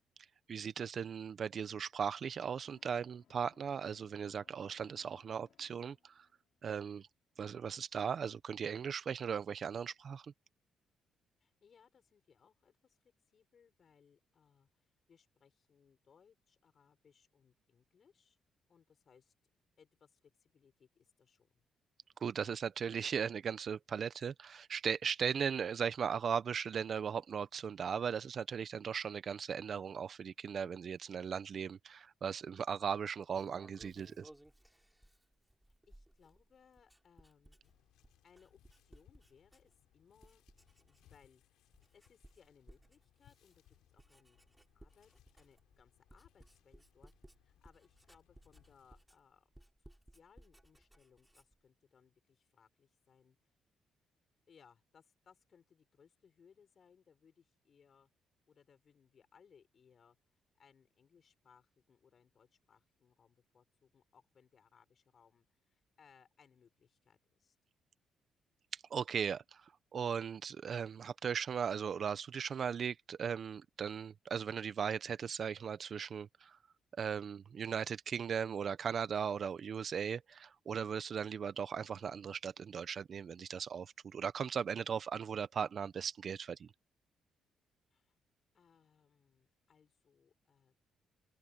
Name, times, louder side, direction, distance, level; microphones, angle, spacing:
voice 1, 0.5-6.3 6.6-7.1 7.4-10.3 22.2-34.3 68.9-76.6 77.0-86.7, right 7 dB, 50° right, 0.8 m, -38 dB
Drum, 2.6-6.4, left 9 dB, 65° left, 3.6 m, -69 dB
voice 2, 11.4-18.4 18.7-19.3 19.8-21.7 35.9-37.6 38.2-40.4 40.8-41.6 41.9-44.4 44.7-47.1 47.4-49.5 49.8-53.4 54.5-58.1 58.5-60.2 60.6-67.6 87.9-88.2 88.5-91.0, left 7 dB, 50° left, 6.6 m, -67 dB
Writing, 33.2-39.9 40.2-41.4 41.7-51.7, right 1 dB, 5° right, 4.4 m, -62 dB
sound 1, 37.6-49.0, left 13 dB, 90° left, 4.0 m, -70 dB
cardioid pair, 90°, 0 cm